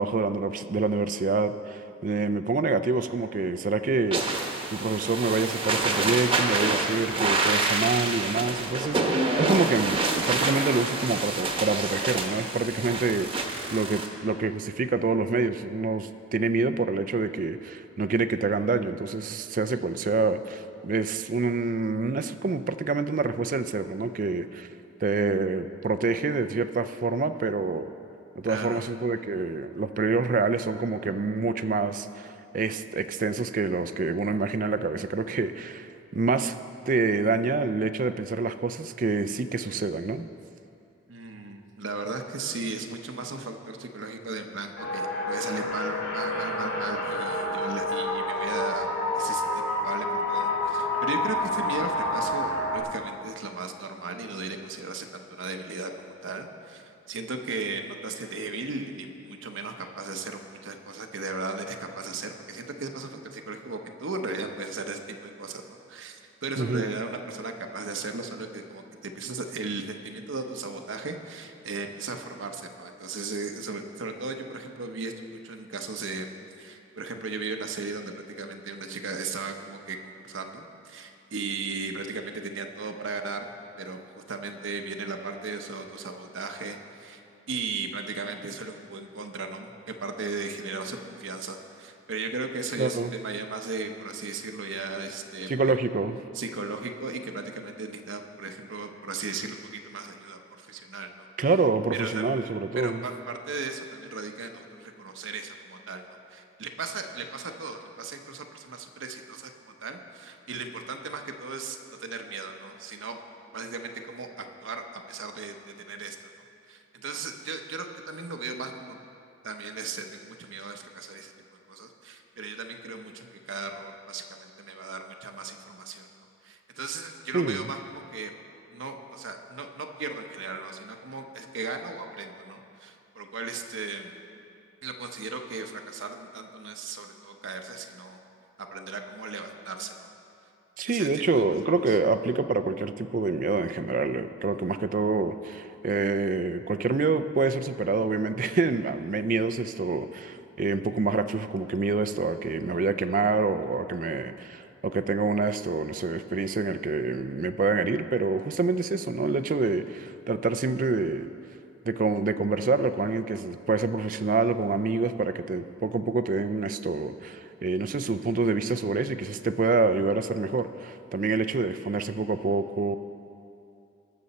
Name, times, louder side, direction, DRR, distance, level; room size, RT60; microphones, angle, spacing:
voice 1, 0.0-4.2 4.7-24.7 25.0-27.9 28.4-36.6 36.9-40.3 66.6-66.9 92.8-93.1 95.5-96.2 101.4-103.0 127.3-127.7 140.8-161.3 161.8-173.0, right 3 dB, 45° right, 12 dB, 0.4 m, -27 dB
sound 1, 4.1-14.1, right 2 dB, 25° right, 0.9 m, -27 dB
voice 2, 28.5-28.8 41.1-48.9 49.1-76.3 76.6-83.5 83.8-84.0 84.3-87.2 87.5-95.7 96.3-101.3 101.9-102.3 102.8-113.2 113.5-116.2 116.7-119.0 119.4-121.3 121.7-126.2 126.4-128.3 128.7-134.2 134.8-138.2 138.7-140.1 140.8-141.4 141.9-142.0 154.0-154.4, right 4 dB, 85° right, 5 dB, 0.9 m, -36 dB
sound 2, 44.8-52.8, left 1 dB, 75° left, 2.7 m, -28 dB
20.0 x 6.8 x 4.2 m, 2.6 s
head